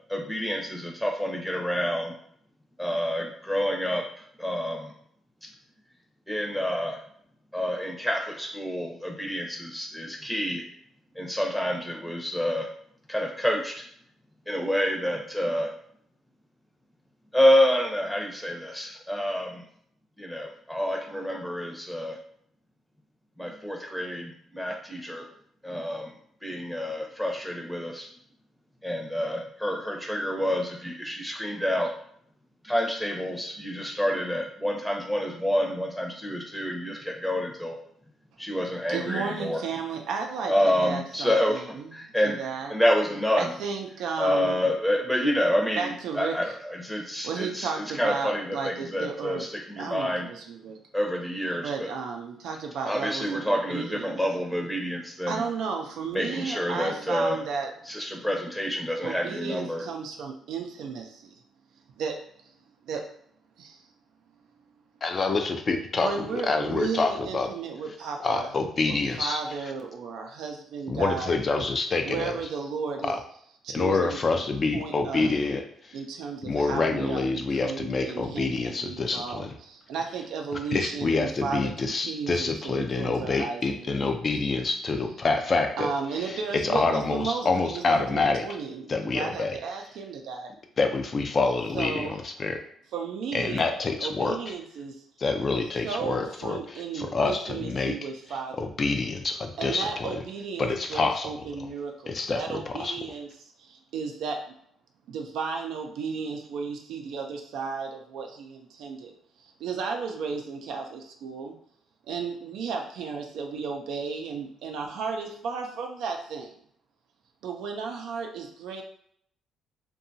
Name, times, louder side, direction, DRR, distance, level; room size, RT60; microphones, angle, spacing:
voice 1, 0.1-2.1 2.8-4.0 4.4-4.9 5.4-5.5 6.3-7.0 7.5-10.6 11.2-12.7 13.1-13.8 14.5-15.7 17.3-19.6 20.2-22.2 23.4-25.3 25.6-26.1 26.4-28.1 28.8-31.9 32.6-37.8 38.4-39.6 40.5-41.6 41.9-42.4 42.7-43.5 44.2-47.7 48.0-50.3 50.9-51.9 52.9-55.4 56.1-57.4 57.9-59.8, equal, ahead, 0 dB, 0.6 m, -28 dB
voice 2, 38.9-42.7 43.4-44.6 45.8-46.3 46.9-49.5 49.8-50.8 51.6-54.2 55.3-58.1 59.0-61.4 62.0-62.2 62.4-62.5 62.8-63.0 63.6-63.8 65.9-68.5 68.8-71.3 72.0-73.1 73.6-74.4 74.7-75.3 75.9-84.2 85.8-90.5 91.7-92.1 92.9-93.7 94.0-95.0 95.8-98.7 99.6-104.4 105.1-109.1 109.4-111.5 112.0-116.5 117.4-118.8, right 5 dB, 80° right, 3 dB, 0.4 m, -34 dB
voice 3, 65.0-67.5 68.2-69.4 70.9-72.4 73.0-73.2 73.7-76.0 76.5-79.5 80.7-85.9 86.2-88.5 88.9-89.6 90.8-92.6 93.3-94.5 95.2-98.0 98.6-100.2 100.6-101.3 102.1-103.0, left 3 dB, 40° left, 5 dB, 0.3 m, -27 dB
2.7 x 2.2 x 2.7 m, 0.66 s
cardioid pair, 90°, 0 cm